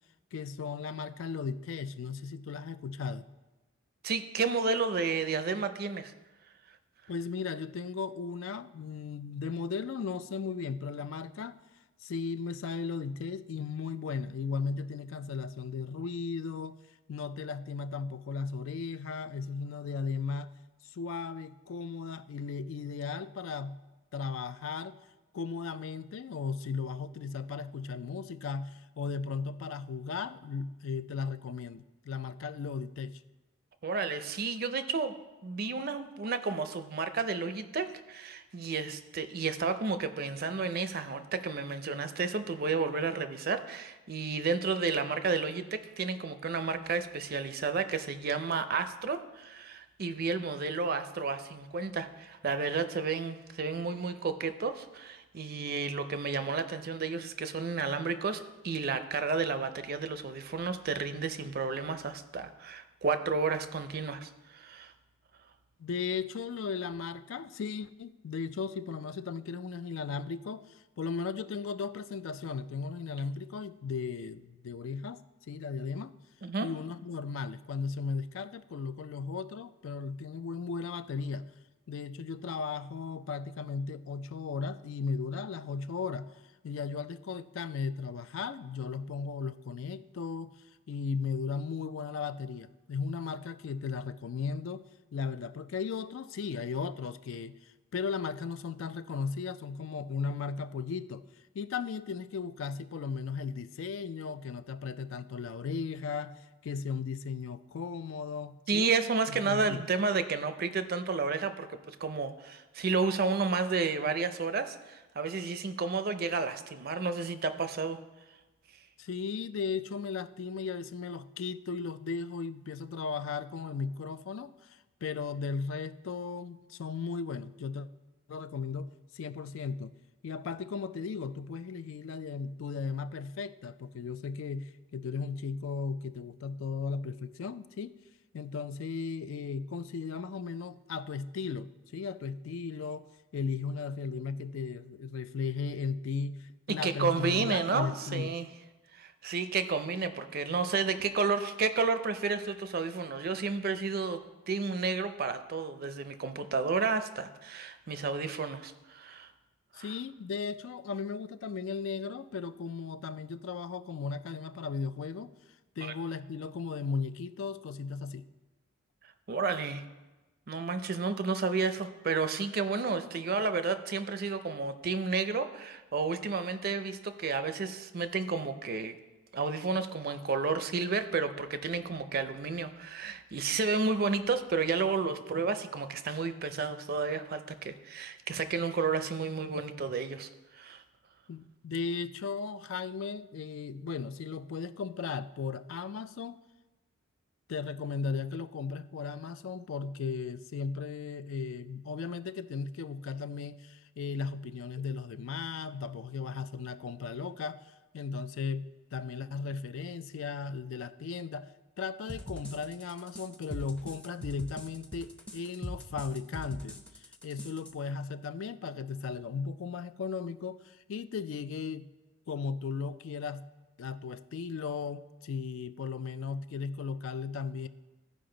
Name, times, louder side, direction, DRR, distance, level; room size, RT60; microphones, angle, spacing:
voice 1, 0.3-3.2 7.1-11.6 12.0-16.8 17.1-20.5 20.9-23.8 24.1-25.0 25.3-33.2 65.8-75.2 75.5-76.1 76.6-81.5 81.9-86.3 86.6-90.5 90.9-94.8 95.1-97.6 97.9-101.2 101.5-108.9 109.3-109.8 119.0-127.9 128.3-128.9 129.1-129.9 130.2-137.9 138.3-143.1 143.3-148.4 159.7-165.3 165.8-168.3 191.3-196.4 197.5-207.6 207.9-211.5 211.8-221.9 222.3-223.4 223.8-227.7, left 5 dB, 70° left, 13 dB, 0.3 m, -36 dB
voice 2, 4.0-6.1 33.8-35.1 35.4-64.9 76.4-76.7 108.7-118.0 146.8-148.5 148.9-154.2 154.5-159.3 159.7-159.9 165.8-165.9 169.3-169.8 170.5-179.0 179.3-190.3 190.5-190.8, right 4 dB, 45° right, 11 dB, 0.5 m, -31 dB
sound 1, 212.1-217.7, equal, 5° left, 0.5 m, -42 dB
14.0 x 5.0 x 3.8 m, 1.1 s
head